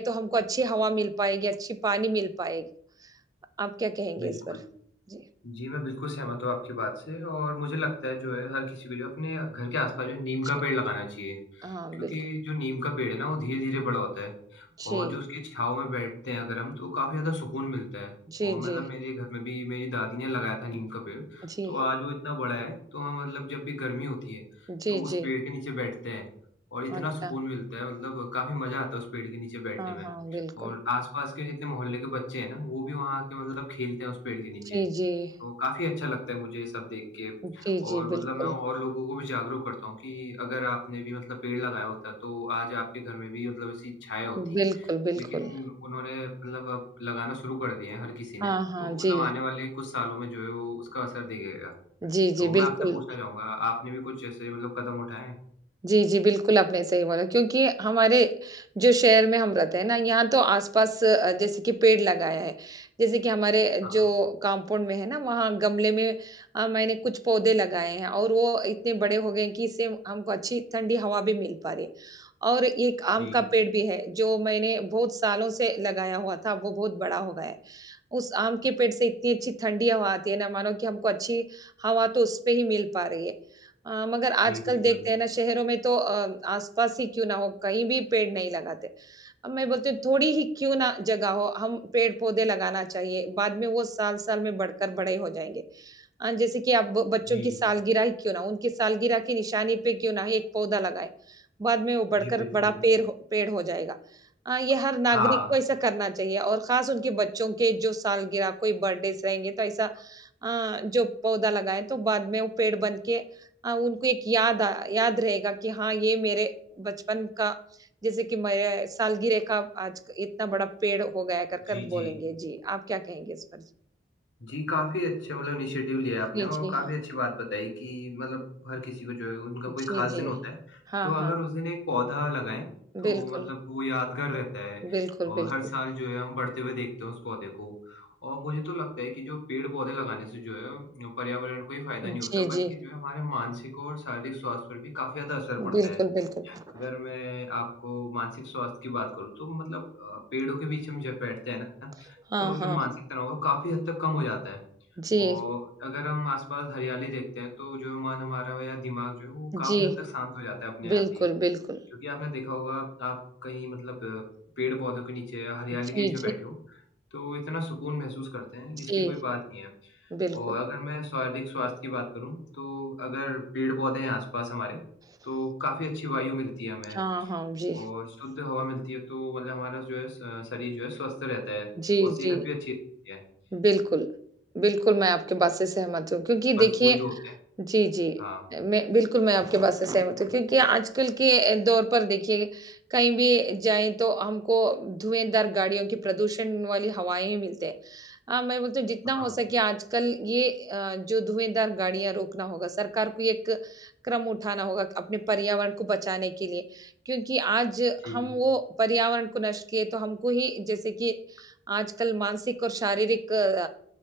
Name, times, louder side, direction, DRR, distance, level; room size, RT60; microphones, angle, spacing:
voice 1, 0.0-2.7 3.6-4.6 5.1-5.2 11.6-12.2 14.8-15.1 18.3-18.8 21.6-21.7 24.7-25.3 26.9-27.3 29.8-30.7 34.7-35.3 37.4-38.5 44.4-45.5 48.4-49.3 52.0-53.0 55.8-83.3 83.9-88.8 89.1-101.1 101.6-104.0 104.5-113.2 113.6-117.6 118.0-123.6 126.3-126.7 129.9-130.3 130.9-131.4 132.9-133.5 134.8-135.5 142.0-142.7 145.6-146.8 152.3-152.8 155.0-155.4 159.5-159.9 160.8-161.8 165.9-166.3 168.9-169.2 170.1-170.6 176.9-177.8 181.8-182.4 183.5-184.1 184.5-187.0 187.6-188.2 188.5-213.7, right 3 dB, 20° right, 13 dB, 0.3 m, -26 dB
voice 2, 4.2-4.6 5.4-18.1 18.4-24.4 24.9-26.3 26.7-30.1 30.6-34.8 35.4-44.6 45.2-51.8 52.4-55.3 63.8-63.9 73.2-73.4 84.4-85.0 97.3-97.6 102.2-102.7 105.1-105.5 121.7-122.2 124.4-132.7 133.0-135.0 135.2-146.0 146.5-154.6 155.2-161.3 162.0-164.2 164.6-166.5 167.1-169.9 170.3-174.8 175.2-177.0 177.7-181.7 182.2-182.7 183.1-183.2 186.6-187.1 188.2-188.4 199.1-199.3 208.0-208.3, left 2 dB, 90° left, 5 dB, 1.1 m, -33 dB
6.4 x 5.6 x 3.4 m, 0.64 s
head